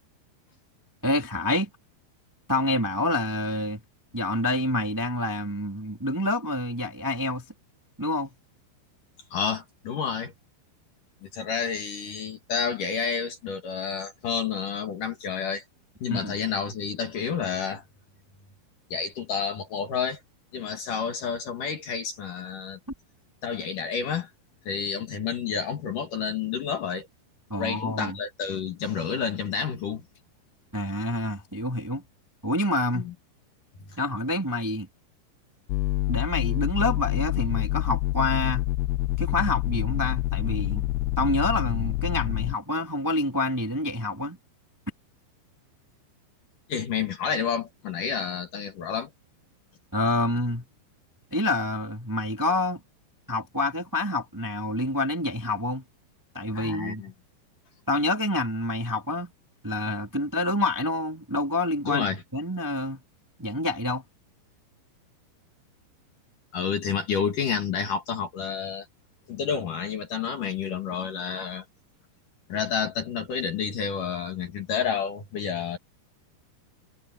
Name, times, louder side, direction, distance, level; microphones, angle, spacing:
voice 1, 1.0-1.7 2.5-3.8 4.1-7.4 8.0-8.3 16.1-16.3 27.5-28.2 30.7-32.0 32.4-33.1 34.0-34.9 36.1-38.7 39.2-40.8 41.2-44.4 49.9-50.6 51.3-52.8 53.3-55.8 56.3-57.0 57.9-59.3 59.6-62.1 62.3-63.0 63.4-64.0, left 2 dB, 5° right, 1.9 m, -27 dB
voice 2, 9.3-10.3 11.2-15.6 16.0-17.8 18.9-20.2 20.5-22.8 23.4-24.3 24.7-27.1 27.6-30.0 32.9-33.1 33.9-34.0 46.7-49.1 56.5-57.1 61.9-62.2 66.5-68.9 69.3-71.6 72.5-75.8, left 6 dB, 55° left, 3.0 m, -30 dB
sound 1, 35.7-42.6, left 19 dB, 85° left, 2.5 m, -27 dB
omnidirectional pair, 5.4 m